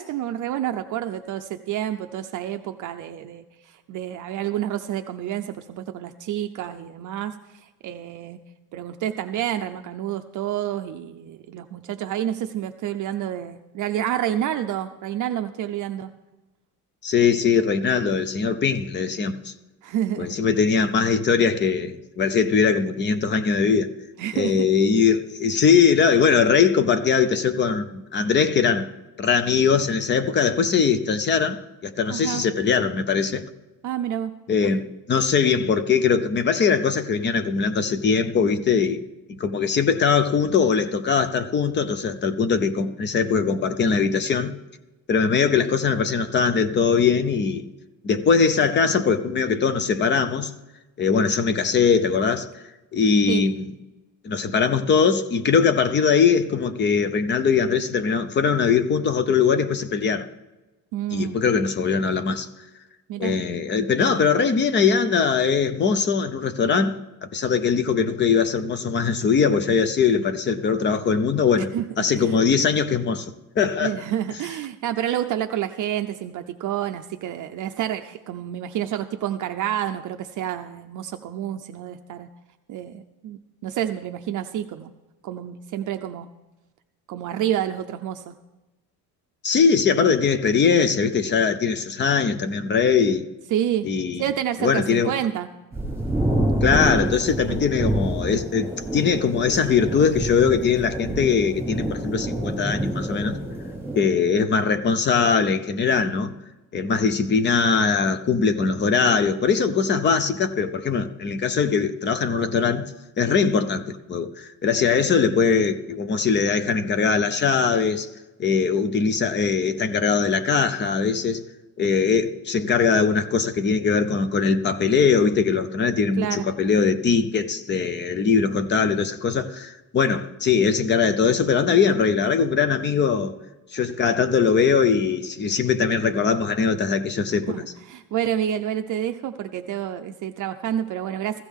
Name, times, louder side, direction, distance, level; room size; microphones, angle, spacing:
voice 1, 0.0-7.3 7.8-8.4 8.7-16.1 19.8-20.4 24.2-24.7 32.1-32.4 33.8-34.3 53.3-53.4 60.9-61.4 63.1-63.4 71.7-72.4 73.8-82.3 82.7-84.9 85.2-86.3 87.1-88.4 93.5-93.9 94.2-95.5 96.6-96.9 97.5-97.6 126.2-126.4 137.5-141.4, right 11 dB, 55° right, 0.5 m, -29 dB
voice 2, 17.0-19.5 20.2-23.9 24.3-28.9 29.2-33.4 34.5-39.0 39.4-44.5 45.1-47.6 48.0-50.5 51.0-52.5 52.9-53.7 54.2-60.3 61.1-62.5 63.2-67.0 67.3-74.0 89.4-93.2 93.8-94.3 94.6-95.2 96.6-103.4 104.0-106.3 106.7-112.9 113.2-118.1 118.4-121.4 121.8-133.4 133.7-137.6, left 6 dB, 30° left, 0.6 m, -21 dB
sound 1, 95.7-104.0, right 1 dB, 5° right, 5.1 m, -27 dB
15.5 x 15.0 x 3.6 m
cardioid pair, 180°, 38 cm